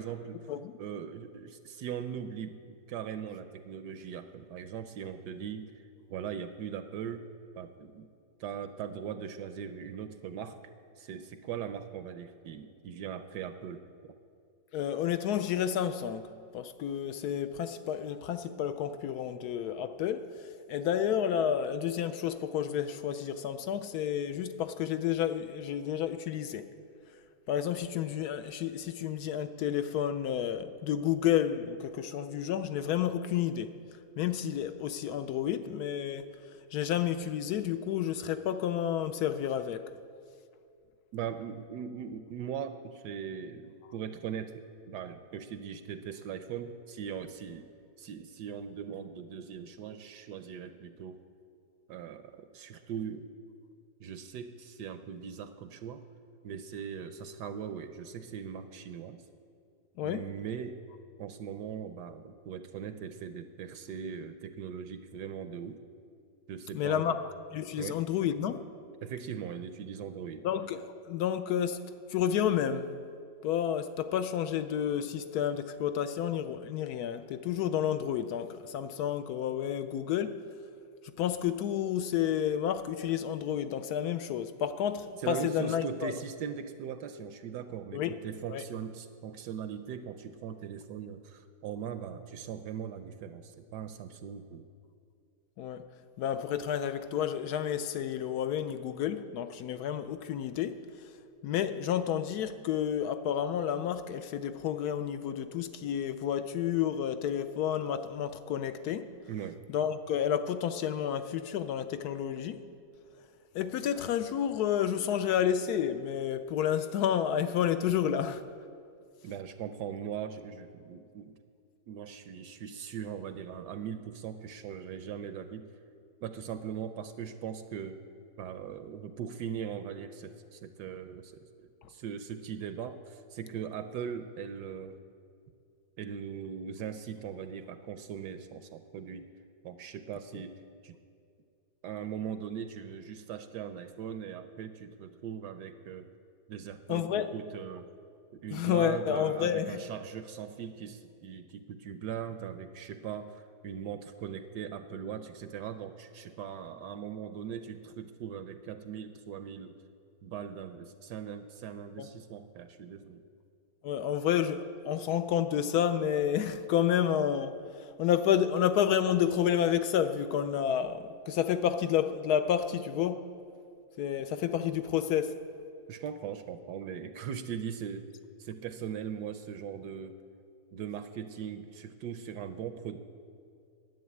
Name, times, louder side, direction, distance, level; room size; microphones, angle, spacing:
voice 1, 0.0-0.5 0.8-5.8 6.1-7.3 7.6-8.1 8.4-10.6 11.0-14.1 41.1-47.7 48.0-51.2 51.9-53.3 54.0-56.0 56.4-59.2 60.0-60.8 61.2-65.8 66.5-67.2 67.8-68.0 69.0-70.5 85.2-94.7 109.3-109.6 119.2-121.4 121.9-125.7 126.2-128.0 128.4-135.0 136.0-139.3 139.6-141.0 141.8-146.1 146.5-147.9 148.3-159.8 160.2-163.2 175.9-178.1 178.4-180.2 180.7-183.0, right 8 dB, 75° right, 1.1 m, -40 dB
voice 2, 14.7-20.3 20.7-26.7 27.5-33.7 34.2-36.3 36.7-39.9 60.0-60.3 66.7-67.2 67.5-68.6 70.4-71.8 72.1-73.0 73.4-80.4 81.0-86.1 87.9-88.1 88.5-88.6 95.6-95.8 96.2-100.8 101.4-109.1 109.7-112.6 113.5-118.4 146.9-147.3 148.5-149.8 162.0-162.1 163.8-173.2 174.0-175.3, left 9 dB, 70° left, 0.9 m, -30 dB
10.5 x 7.8 x 9.6 m
omnidirectional pair, 2.0 m